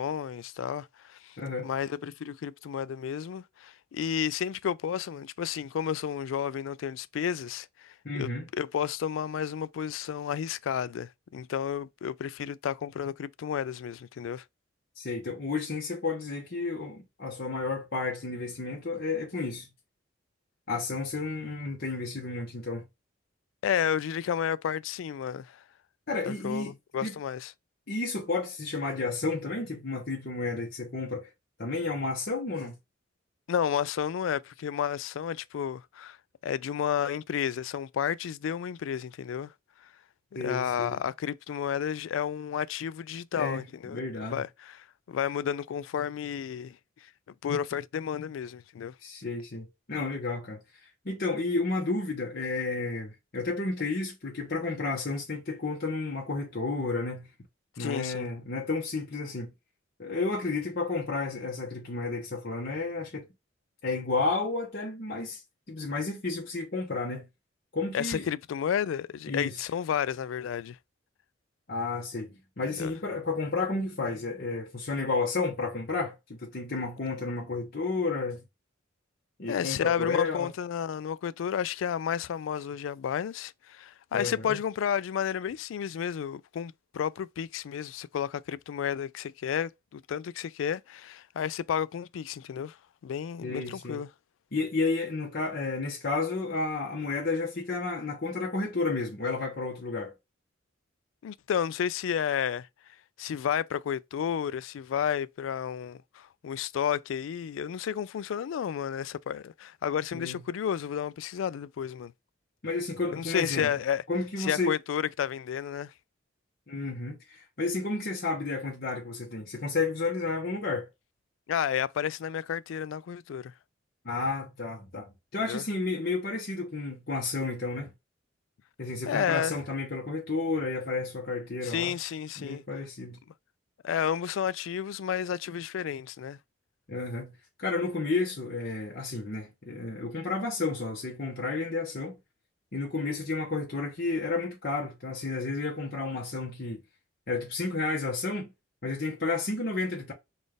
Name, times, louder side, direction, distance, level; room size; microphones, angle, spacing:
voice 1, 0.0-1.4 1.6-14.4 23.6-25.6 26.3-27.5 33.5-36.2 36.4-39.5 40.4-44.0 44.3-46.8 47.4-48.9 57.8-58.3 67.9-70.8 72.8-72.9 79.5-92.8 93.0-94.1 101.2-102.7 103.2-112.1 113.1-114.0 114.4-115.9 121.5-123.5 125.5-125.6 129.1-129.6 131.6-132.6 133.8-136.4, left 8 dB, 80° left, 0.3 m, -31 dB
voice 2, 1.4-1.7 8.0-8.4 15.0-19.7 20.7-22.9 26.1-26.7 27.0-27.2 27.9-31.3 31.6-32.7 40.3-41.0 43.3-44.4 49.0-50.6 51.0-57.3 57.8-59.5 60.0-63.2 63.8-65.4 65.7-67.3 67.7-68.3 69.3-69.6 71.7-78.4 79.4-80.5 84.1-84.6 93.4-94.0 94.5-100.1 110.1-110.4 112.6-113.7 114.1-114.7 116.7-120.9 124.0-127.9 128.8-131.9 132.4-133.2 136.9-137.3 137.6-142.2 142.7-146.8 147.3-148.5 148.8-150.1, left 3 dB, 55° left, 1.1 m, -31 dB
4.2 x 2.4 x 3.3 m
head